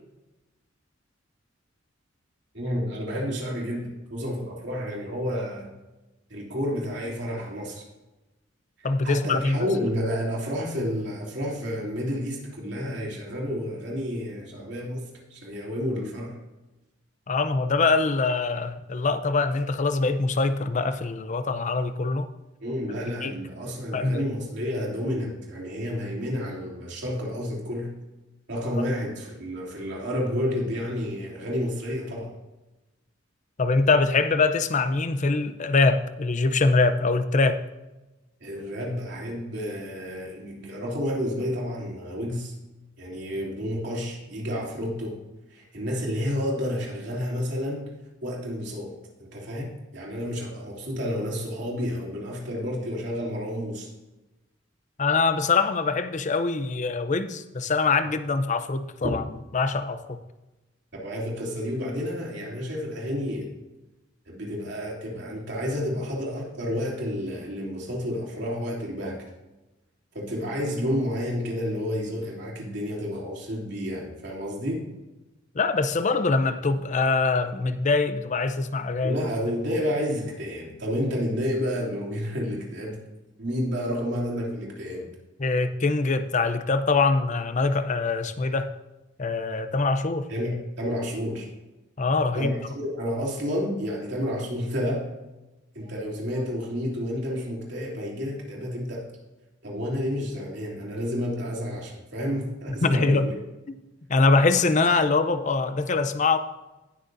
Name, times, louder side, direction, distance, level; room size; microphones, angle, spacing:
voice 1, 2.5-5.7 6.3-7.8 8.8-15.0 15.3-16.3 22.6-27.9 28.5-32.3 38.4-42.5 43.0-45.2 45.5-47.8 48.2-48.9 49.2-53.9 59.0-59.1 61.0-63.5 64.3-69.2 70.1-74.8 79.0-83.0 83.4-85.1 90.3-91.5 92.3-95.1 95.7-99.0 99.6-103.4, equal, 60° right, 3.0 m, -30 dB
voice 2, 8.8-9.6 17.3-22.3 23.2-23.3 23.9-24.2 28.7-28.8 33.6-37.6 55.0-59.2 59.5-60.2 75.5-79.3 85.4-88.7 89.2-90.3 92.0-92.5 102.8-103.3 104.1-106.4, left 3 dB, 40° left, 0.6 m, -23 dB
18.5 x 6.5 x 2.7 m
head